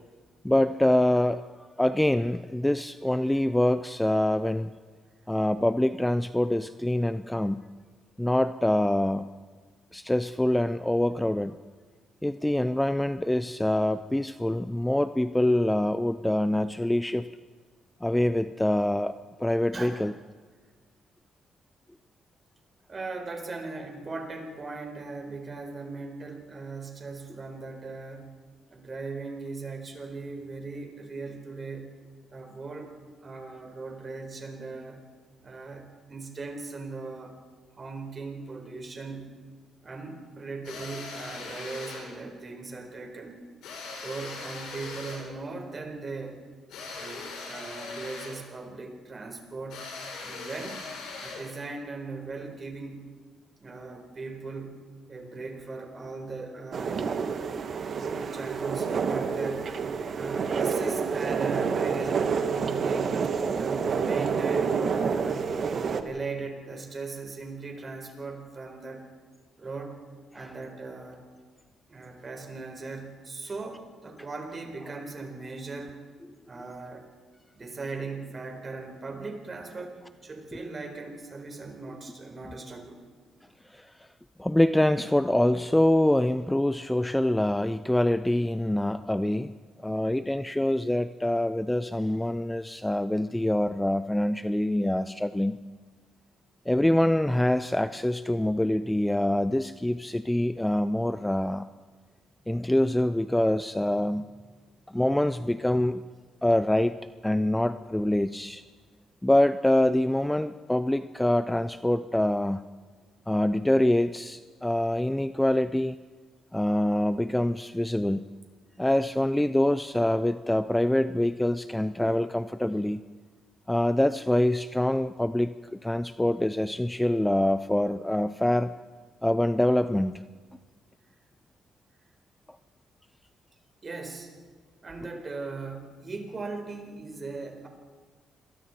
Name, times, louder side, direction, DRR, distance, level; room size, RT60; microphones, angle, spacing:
voice 1, 0.4-1.4 1.8-4.7 5.3-7.6 8.2-9.3 9.9-11.6 12.2-17.3 18.0-19.1 19.4-20.1 63.5-63.6 70.3-70.5 83.7-83.9 84.4-89.5 89.8-95.6 96.7-101.7 102.5-104.3 104.9-106.0 106.4-107.0 107.2-108.6 109.2-112.6 113.3-116.0 116.5-118.2 118.8-123.0 123.7-128.7 129.2-130.2 135.0-135.1, left 1 dB, 5° left, 12 dB, 0.5 m, -25 dB
voice 2, 22.9-28.3 28.7-31.9 32.3-35.0 35.4-37.4 37.8-39.3 39.8-43.4 44.0-46.4 47.0-49.9 50.2-50.8 51.2-53.0 53.6-54.8 55.1-57.0 57.9-59.7 60.1-63.2 63.5-65.5 66.0-69.1 69.6-70.1 70.3-71.2 71.9-76.0 76.5-77.1 77.5-83.0 133.8-134.3 134.8-137.7, right 3 dB, 35° right, 4 dB, 4.6 m, -39 dB
sound 1, 40.6-42.1 43.6-45.3 46.7-48.4 49.7-51.5, left 3 dB, 90° left, 7.7 m, -40 dB
sound 2, 56.7-66.0, right 5 dB, 55° right, 1.5 m, -28 dB
27.5 x 22.5 x 4.5 m, 1.4 s
cardioid pair, 90°, 0 cm